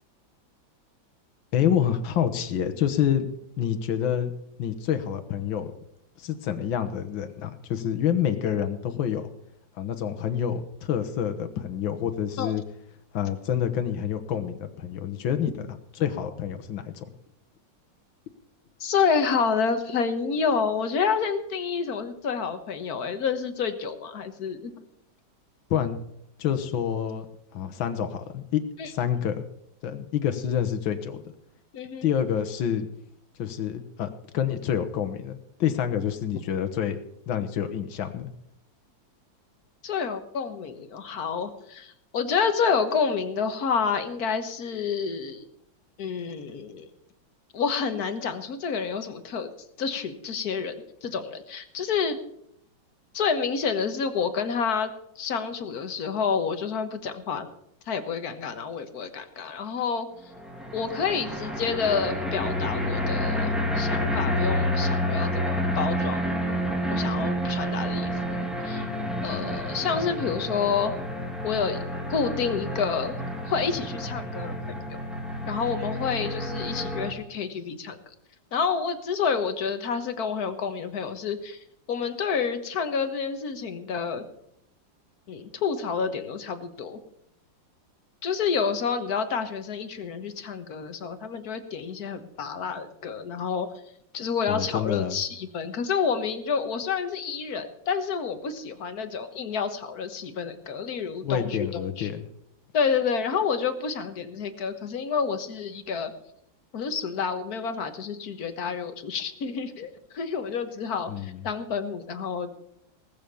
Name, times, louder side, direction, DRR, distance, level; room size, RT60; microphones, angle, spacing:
voice 1, 1.5-3.3 3.6-4.3 4.6-5.7 6.2-9.3 9.8-12.6 13.1-17.1 25.7-26.0 26.4-27.3 27.5-29.3 29.8-31.2 32.0-32.9 33.4-37.0 37.3-38.3 69.3-69.7 94.5-95.2 101.2-102.3 111.1-111.4, left 9 dB, 80° left, 8 dB, 1.9 m, -28 dB
voice 2, 18.8-24.7 28.8-28.9 31.7-32.1 39.8-45.4 46.0-46.9 47.5-49.5 49.8-52.2 53.1-57.5 57.9-60.1 60.7-66.3 66.9-68.1 68.6-68.9 69.2-70.9 71.4-71.8 72.1-73.1 73.5-74.5 74.9-75.0 75.5-78.0 78.5-84.2 85.3-87.0 88.2-93.7 94.1-102.1 102.7-106.1 106.7-112.5, left 6 dB, 55° left, 9 dB, 1.7 m, -29 dB
sound 1, 60.3-77.1, equal, ahead, 2.2 m, -29 dB
19.0 x 7.1 x 6.9 m, 0.74 s
omnidirectional pair, 2.1 m